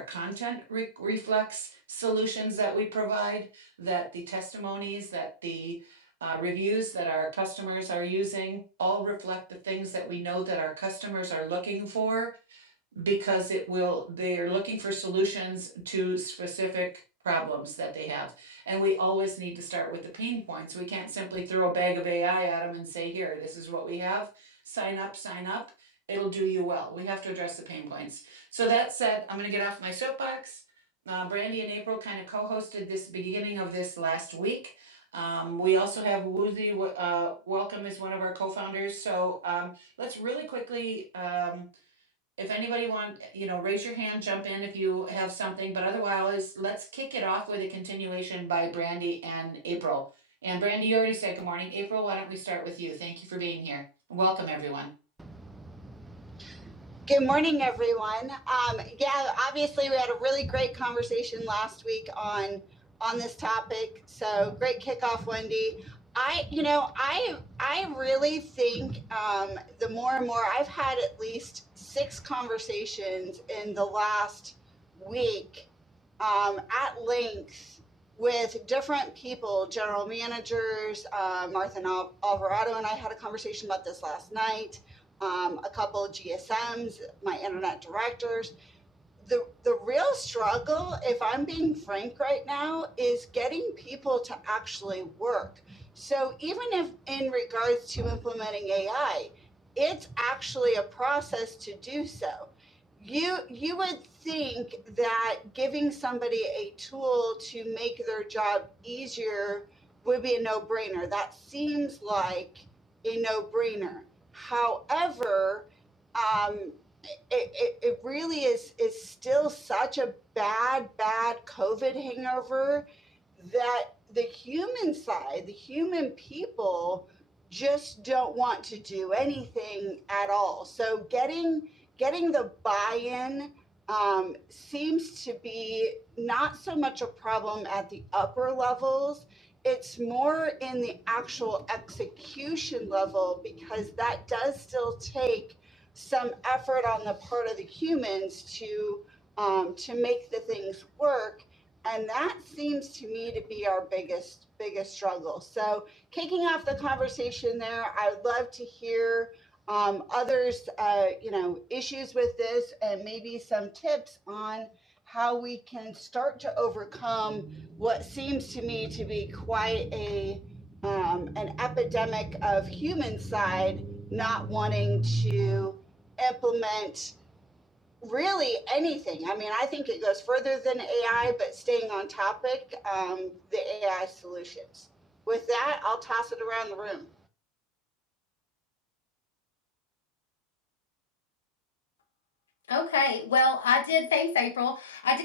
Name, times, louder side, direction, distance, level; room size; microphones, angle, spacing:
voice 1, 0.0-9.4 9.6-12.7 13.0-16.9 17.2-25.6 26.1-30.6 31.1-41.6 42.4-50.0 50.4-53.8 54.1-54.9, right 3 dB, 80° right, 0.9 m, -31 dB
voice 2, 55.2-62.6 63.0-74.5 75.0-75.6 76.2-77.8 78.2-84.7 85.2-88.7 89.3-99.3 99.8-102.5 103.0-104.0 104.2-109.6 110.0-112.6 113.0-114.0 114.3-115.6 116.1-116.7 117.0-122.8 123.4-127.0 127.5-131.6 132.0-133.5 133.9-139.2 139.6-145.4 146.0-149.0 149.4-151.3 151.8-155.8 156.1-159.3 159.7-164.7 165.1-175.7 176.2-177.1 178.0-184.9 185.3-187.1, right 2 dB, 10° right, 0.5 m, -30 dB
voice 3, 192.7-195.2, left 4 dB, 80° left, 0.6 m, -25 dB
3.9 x 3.6 x 2.5 m
hypercardioid pair, 80°, 0 cm